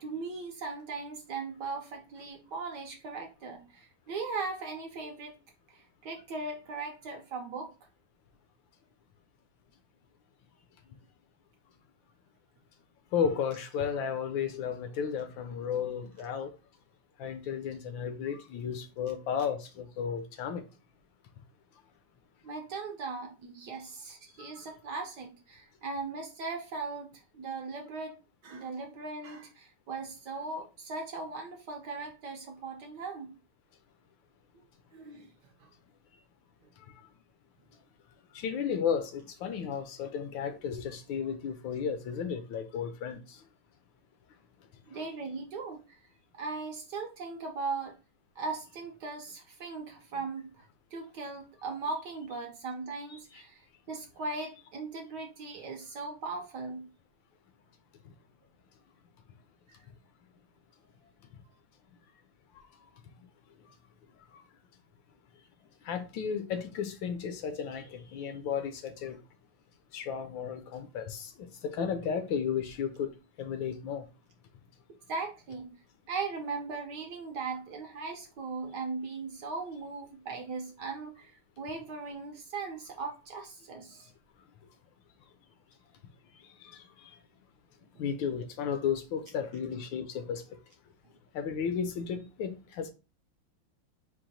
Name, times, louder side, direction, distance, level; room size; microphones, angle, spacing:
voice 1, 0.0-5.3 5.7-7.7 22.4-33.3 34.5-34.6 34.9-35.3 35.6-35.7 44.9-46.0 46.3-47.9 48.4-50.6 50.9-56.9 59.7-59.8 75.1-75.7 76.1-84.1, right 4 dB, 70° right, 1.1 m, -39 dB
voice 2, 13.1-16.5 17.2-20.6 24.4-24.5 38.3-43.4 53.1-53.2 65.8-69.2 69.9-73.1 73.4-74.0 86.6-87.1 88.0-90.4 91.3-92.9, left 7 dB, 75° left, 1.2 m, -34 dB
4.6 x 2.1 x 4.0 m
omnidirectional pair, 2.3 m